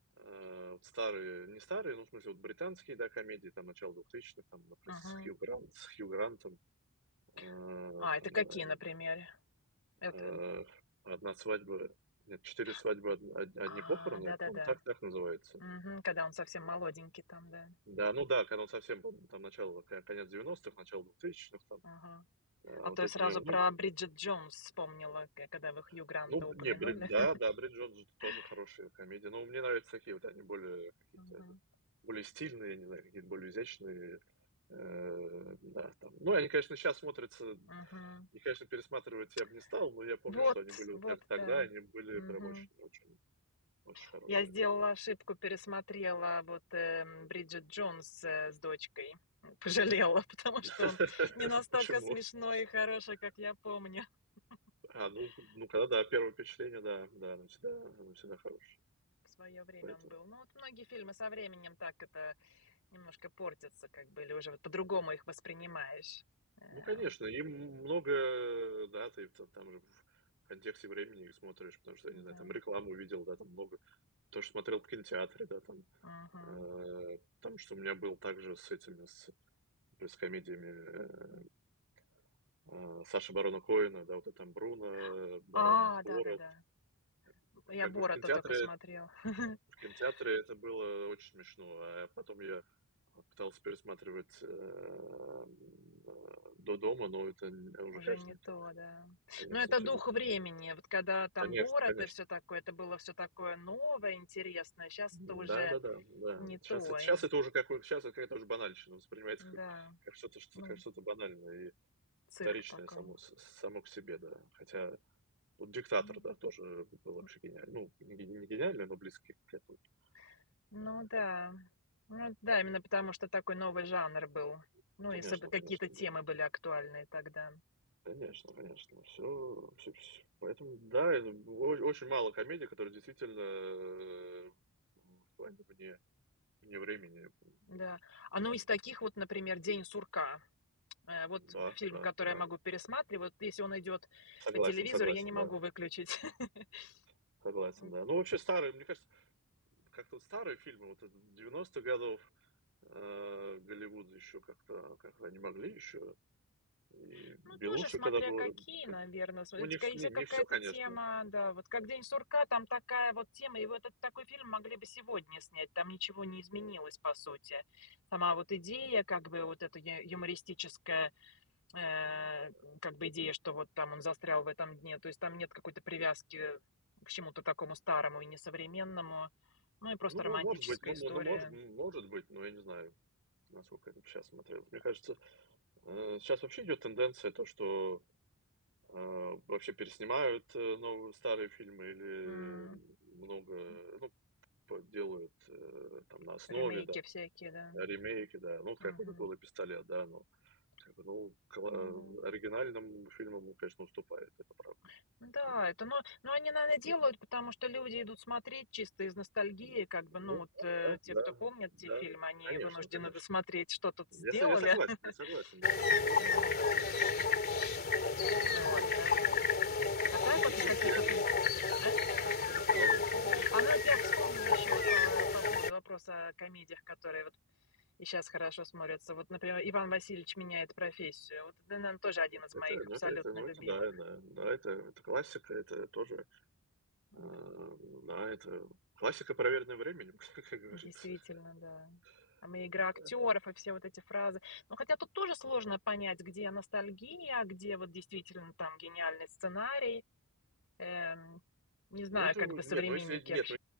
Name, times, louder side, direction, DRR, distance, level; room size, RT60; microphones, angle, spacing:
voice 1, 0.2-6.6 7.3-8.6 10.1-10.8 11.0-11.9 12.3-15.6 17.9-21.8 22.6-23.6 26.3-30.9 31.3-31.4 32.0-34.2 34.7-38.0 38.3-43.2 43.9-44.3 50.6-52.2 54.9-58.7 59.8-60.1 66.7-69.9 70.5-73.7 74.3-75.8 76.4-79.3 80.0-81.5 82.7-86.4 87.8-88.7 89.8-92.6 93.4-98.4 99.4-99.6 99.9-100.0 101.4-102.1 105.1-109.4 109.7-111.7 112.4-115.0 115.6-119.3 125.1-125.7 126.0-126.1 128.0-134.5 135.0-136.0 136.6-137.3 141.4-142.4 144.4-145.5 147.4-149.0 149.9-152.3 152.9-154.4 154.7-156.1 156.9-159.1 159.6-161.0 172.1-172.3 180.1-182.9 183.5-185.4 185.8-188.0 188.9-194.1 194.7-197.0 197.7-200.2 200.8-204.3 204.6-204.7 209.6-209.7 210.2-210.4 210.8-211.4 211.8-212.1 212.5-213.1 214.1-214.9 215.2-216.9 218.2-219.3 220.3-221.2 222.2-223.7 232.3-232.4 232.7-236.2 237.1-241.1 242.0-242.2 252.1-253.6, right 3 dB, 60° right, 6.3 m, -40 dB
voice 2, 4.9-5.3 7.4-7.5 8.0-9.4 10.0-10.4 12.7-12.8 13.7-14.7 15.6-17.7 21.8-22.2 22.8-27.3 28.2-28.5 31.2-31.6 37.7-38.3 40.3-41.7 42.1-42.7 43.9-49.2 49.4-51.0 51.4-54.1 55.2-55.3 59.4-62.3 62.9-66.2 66.6-66.9 72.1-72.5 76.0-76.6 81.3-81.4 85.0-85.1 85.5-86.5 87.7-88.3 88.6-90.1 97.9-105.7 106.4-107.1 109.4-110.0 110.5-110.8 112.3-112.5 112.9-113.2 116.0-116.2 120.1-120.3 120.7-121.7 122.1-124.6 125.0-127.6 137.7-140.4 141.1-146.9 147.8-147.9 157.1-160.4 160.7-171.3 171.7-176.6 177.1-179.3 179.8-181.5 192.2-192.8 193.7-193.8 196.5-197.8 198.8-199.3 201.7-202.2 204.8-211.0 211.4-215.5 216.2-216.5 218.5-219.3 220.1-221.2 221.8-222.0 223.4-227.3 228.0-233.7 237.2-237.3 240.7-242.0 242.4-250.0 250.8-251.4 251.9-253.6, left 4 dB, 70° left, 4.5 m, -38 dB
sound 1, 215.6-225.7, left 5 dB, 45° left, 3.0 m, -31 dB
open air
head